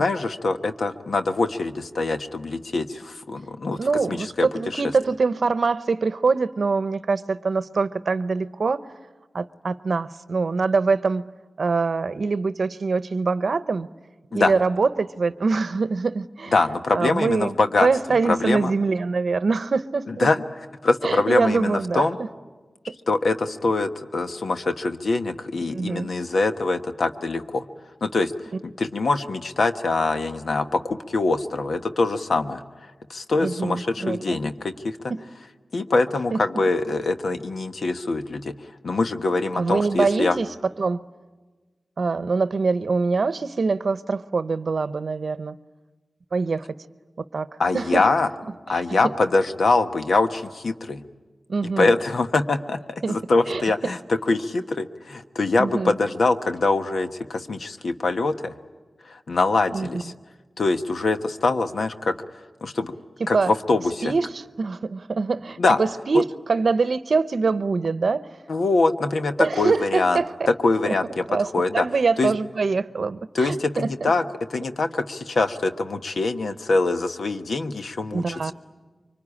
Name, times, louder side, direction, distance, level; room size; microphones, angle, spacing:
voice 1, 0.0-3.8 4.1-4.5 4.7-4.8 14.3-14.5 16.5-17.9 18.2-18.7 20.1-20.4 20.8-22.2 23.1-27.6 28.0-28.3 28.6-32.6 33.1-35.0 35.7-38.5 38.8-40.4 47.6-48.3 48.7-51.0 51.8-58.5 59.1-60.1 60.6-62.1 62.6-62.9 63.3-64.1 65.6-65.8 66.1-66.2 68.5-70.2 70.5-71.2 71.5-71.8 72.2-72.3 73.3-74.2 74.5-78.5, left 3 dB, 75° left, 1.2 m, -23 dB
voice 2, 3.7-8.9 9.3-11.2 11.6-13.9 14.3-16.5 16.9-17.5 17.8-20.3 21.0-22.3 25.7-26.1 33.4-34.4 36.3-36.4 39.5-41.1 42.0-45.6 46.3-46.7 47.2-47.5 47.7-48.1 48.7-48.8 51.5-51.9 53.0-53.2 53.5-53.6 55.6-55.9 59.7-60.1 63.2-63.5 64.0-68.3 69.4-70.3 70.8-71.0 71.3-74.1 78.1-78.5, right 4 dB, 70° right, 0.8 m, -24 dB
25.0 x 24.5 x 9.8 m
cardioid pair, 60°, 0 cm